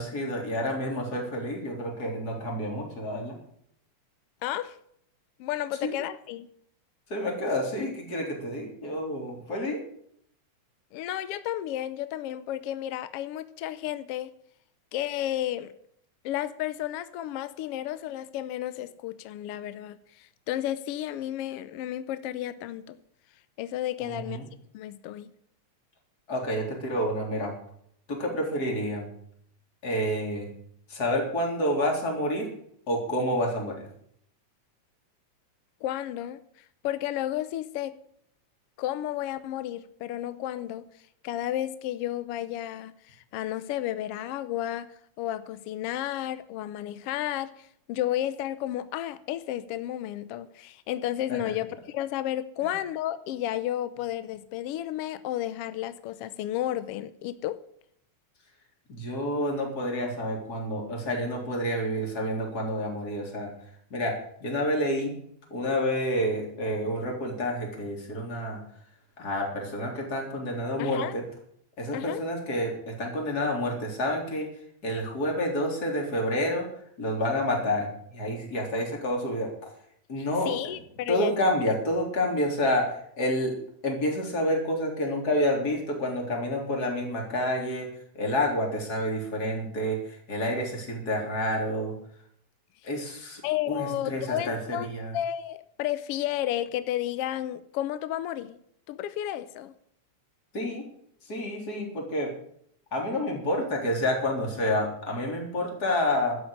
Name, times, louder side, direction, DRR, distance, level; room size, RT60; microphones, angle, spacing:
voice 1, 0.0-3.4 5.8-6.0 7.1-9.8 24.0-24.5 26.3-27.5 28.1-29.1 29.8-30.5 30.9-32.5 32.9-33.9 51.3-51.4 58.9-63.5 63.9-64.1 64.4-65.2 65.5-68.6 69.2-71.2 71.8-74.5 74.8-76.7 77.0-79.5 80.1-80.5 81.1-83.5 83.8-87.9 88.1-91.9 92.8-95.2 100.5-100.8 101.2-102.3 102.9-106.4, left 1 dB, 30° left, 0 dB, 4.0 m, -29 dB
voice 2, 4.4-4.8 5.4-6.5 10.9-14.3 14.9-15.7 16.2-23.0 23.6-24.4 24.7-25.3 35.8-36.4 36.8-37.9 38.8-40.8 41.2-57.6 70.8-71.2 71.9-72.2 80.4-81.3 93.4-94.9 95.1-98.6 98.9-99.7, left 13 dB, 75° left, 13 dB, 1.4 m, -32 dB
12.5 x 8.2 x 9.9 m, 0.69 s
omnidirectional pair, 3.4 m